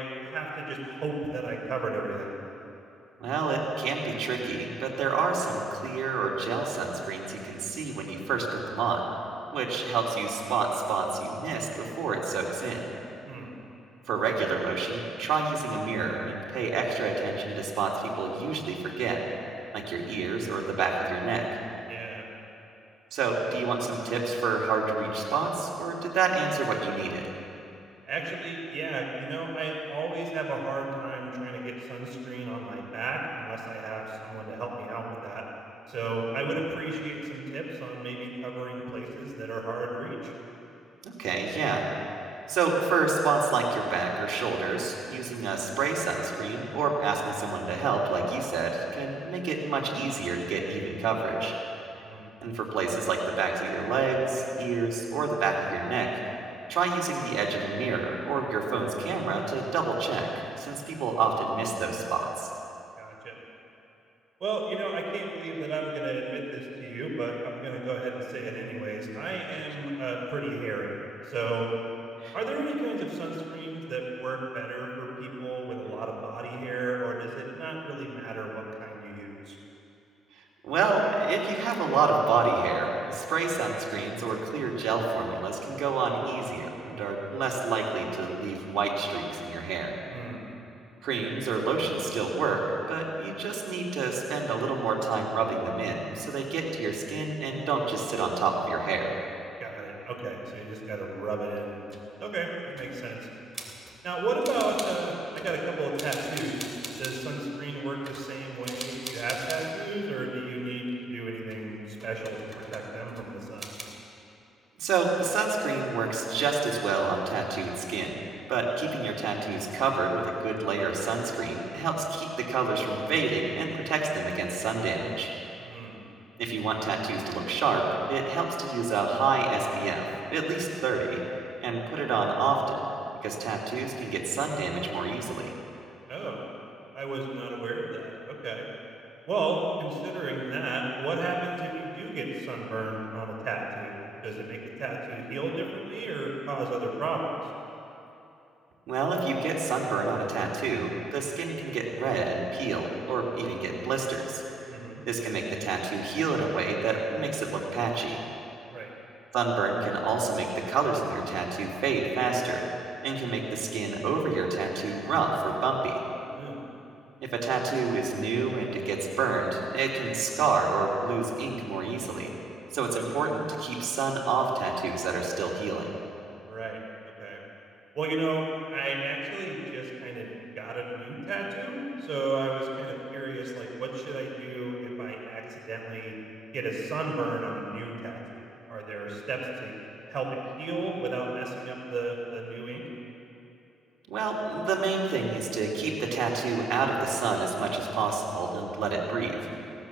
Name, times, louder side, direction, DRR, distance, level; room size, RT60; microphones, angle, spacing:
voice 1, 0.0-2.3 13.3-13.5 14.4-14.5 21.9-22.3 28.1-35.4 35.9-40.3 52.0-52.3 63.0-63.4 64.4-71.0 71.2-71.7 72.3-79.6 90.1-90.4 99.6-101.8 102.2-103.2 104.0-106.7 107.0-112.4 112.7-113.7 125.6-126.0 136.1-136.5 136.9-138.7 139.3-147.3 154.7-155.0 158.7-158.9 166.3-166.6 173.1-173.3 176.4-177.4 177.9-180.3 180.6-186.1 186.5-189.7 190.1-192.8, right 3 dB, 55° right, 1 dB, 4.3 m, -33 dB
voice 2, 3.2-9.0 9.5-12.8 14.1-19.2 19.7-21.4 23.1-27.2 41.0-41.8 42.5-51.5 52.4-56.1 56.7-62.5 72.2-72.3 80.6-89.9 91.0-92.6 92.9-99.1 114.8-118.2 118.5-125.3 126.4-132.8 133.2-135.5 148.9-154.4 155.1-158.2 159.3-162.6 163.0-166.0 167.2-172.3 172.7-175.9 194.1-199.4, right 4 dB, 80° right, -1 dB, 3.3 m, -28 dB
sound 1, 101.6-102.1 102.7-103.0 103.5-104.0 104.4-105.1 105.4-105.6 106.0-107.3 108.0-108.3 108.6-109.7 110.9-111.6 112.0-113.3 113.6-113.9, right 2 dB, 25° right, 3.4 m, -41 dB
18.5 x 18.5 x 7.6 m, 2.8 s
cardioid pair, 90°, 0 cm